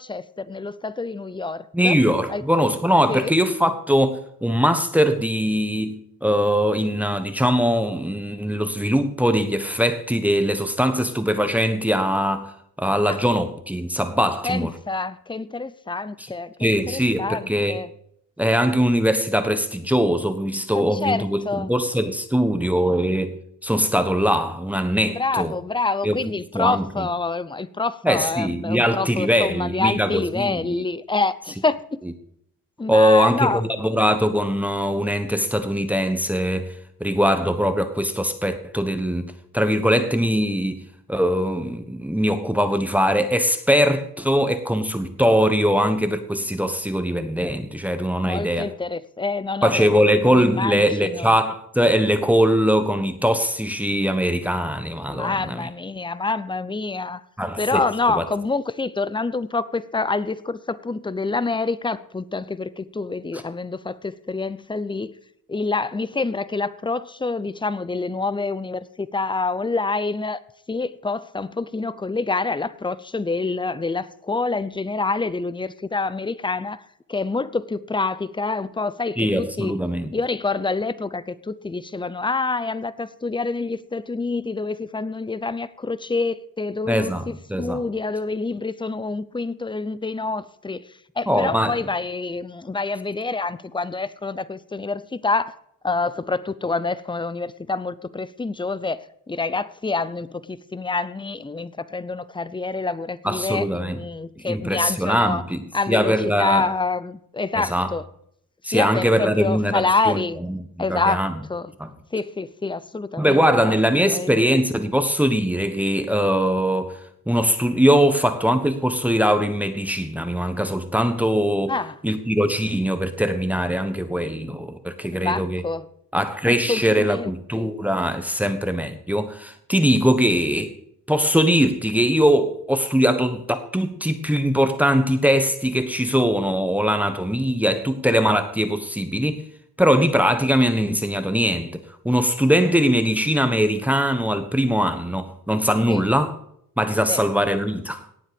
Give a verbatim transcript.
Chester, nello stato di New York. New York, Hai- conosco, no, è perché io ho Sì. fatto un master di, eh, in, diciamo, mh, lo sviluppo degli effetti delle sostanze stupefacenti a- alla John Hopkins, a Baltimore. Pensa, che interessante, che Sì, sì, è interessante. perché è anche un'università prestigiosa, ho visto, Ma ho vinto certo, questa borsa di studio e sono stato là un bravo, annetto bravo. e ho Quindi il visto prof, anche, il prof eh è sì, è di un alti prof, insomma, livelli, di mica alti così. livelli. Eh. Sì, sì. Ho Ma anche no, collaborato con uh, un ente statunitense riguardo proprio a questo aspetto del, tra virgolette, mi, eh, mi occupavo di fare esperto e consultorio anche per questi tossicodipendenti, cioè tu non hai molto idea. interessante. No, no, Facevo le, call- le, le immagino. chat e le call con i tossici americani, madonna Mamma mia, mia, mamma mia. Però pazzesco, no, pazzesco. comunque sì, tornando un po' a questa- al discorso appunto dell'America, appunto anche perché tu vedi, avendo fatto esperienza lì, il- la- mi sembra che l'approccio, diciamo, delle nuove università online si possa un pochino collegare all'approccio del- della scuola in generale, dell'università americana, che è molto più pratica, è un po', sai, che Sì, tutti io assolutamente. ricordo all'epoca che tutti dicevano: Ah, è andata a studiare negli Stati Uniti dove si fanno gli esami a crocette, dove non si Esatto, esatto. studia, dove i libri sono un quinto del- dei nostri. Eh, Oh, però poi ma vai, vai a vedere anche quando escono da queste università, eh, soprattutto quando escono da università molto prestigiose, i ragazzi hanno in pochissimi anni, intraprendono carriere lavorative, assolutamente mm, che viaggiano impressionanti, a sia per la... velocità, esatto, Esatto, sia sia anche per per la proprio remunerazione salari, economica che hanno. esatto. Sì, sì, sì, Vabbè, guarda, assolutamente. nella mia Eh, esperienza ti posso dire che eh, uno stu- io ho fatto anche il corso di laurea in medicina, mi manca soltanto ah, il tirocinio per terminare anche quello, perché credo che Bacco, accrescere la complimenti. cultura è sempre meglio. Ti dico che posso dirti che io ho studiato da tutti i più importanti testi che ci sono, l'anatomia e tutte le malattie possibili, però di pratica mi hanno insegnato niente. Uno studente di medicina americano al primo anno non sa Sì, nulla, ma ti sa sì. salvare la vita.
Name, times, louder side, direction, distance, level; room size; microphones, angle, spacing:
voice 1, 0.0-2.0 2.3-2.4 3.1-3.3 13.1-13.2 14.4-17.9 20.7-21.7 25.1-32.0 32.8-33.6 48.2-51.3 55.1-57.2 57.6-65.1 65.5-70.4 70.7-79.7 80.1-95.5 95.8-105.4 105.7-108.0 108.7-110.4 110.8-111.7 112.1-114.4 121.7-122.0 125.2-125.9 126.5-127.7 145.9-146.0 147.1-147.2, left 3 dB, 15° left, 0.6 m, -27 dB
voice 2, 1.7-12.5 12.8-14.7 16.6-17.8 18.4-25.5 26.0-26.2 26.5-27.1 28.0-30.6 32.9-36.7 37.0-48.7 49.6-55.6 57.4-57.8 58.2-58.3 79.2-80.1 86.9-87.2 87.5-87.8 91.3-91.7 103.2-104.0 104.4-106.7 107.6-107.9 108.6-110.2 110.9-111.3 111.8-111.9 113.2-117.0 117.3-121.7 122.0-125.6 126.1-130.7 131.1-139.4 139.8-146.3 146.8-148.0, equal, 5° right, 1.2 m, -21 dB
18.0 x 7.4 x 5.2 m
cardioid pair, 120°, 34 cm